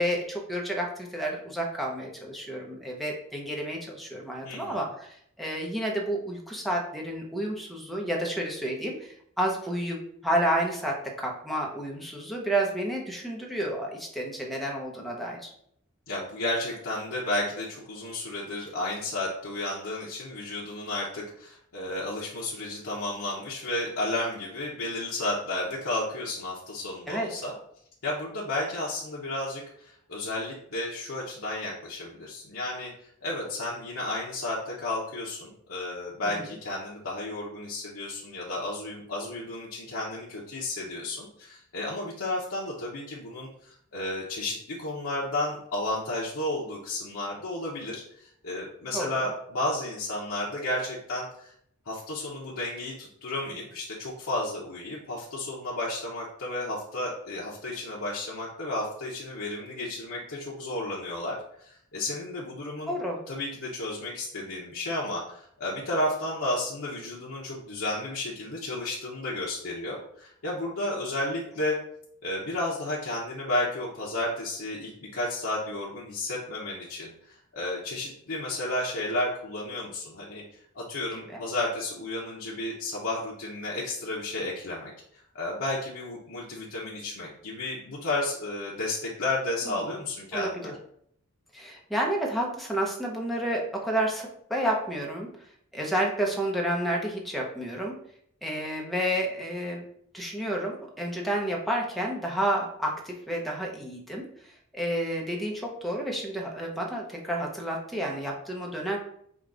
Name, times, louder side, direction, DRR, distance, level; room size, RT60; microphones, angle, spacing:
voice 1, 0.0-10.0 10.2-15.5 27.1-27.3 36.3-36.5 48.9-49.3 62.9-63.2 81.3-81.4 89.7-89.8 90.3-90.7 91.5-95.3 95.7-97.9 98.4-99.8 100.1-104.3 104.7-109.0, right 1 dB, ahead, -1 dB, 0.6 m, -30 dB
voice 2, 4.4-4.8 16.1-27.5 28.0-32.9 33.2-51.5 51.9-62.9 63.3-71.8 72.2-80.4 80.7-84.9 85.3-90.7, left 1 dB, 75° left, -5 dB, 0.8 m, -32 dB
4.9 x 2.4 x 3.8 m, 0.68 s
head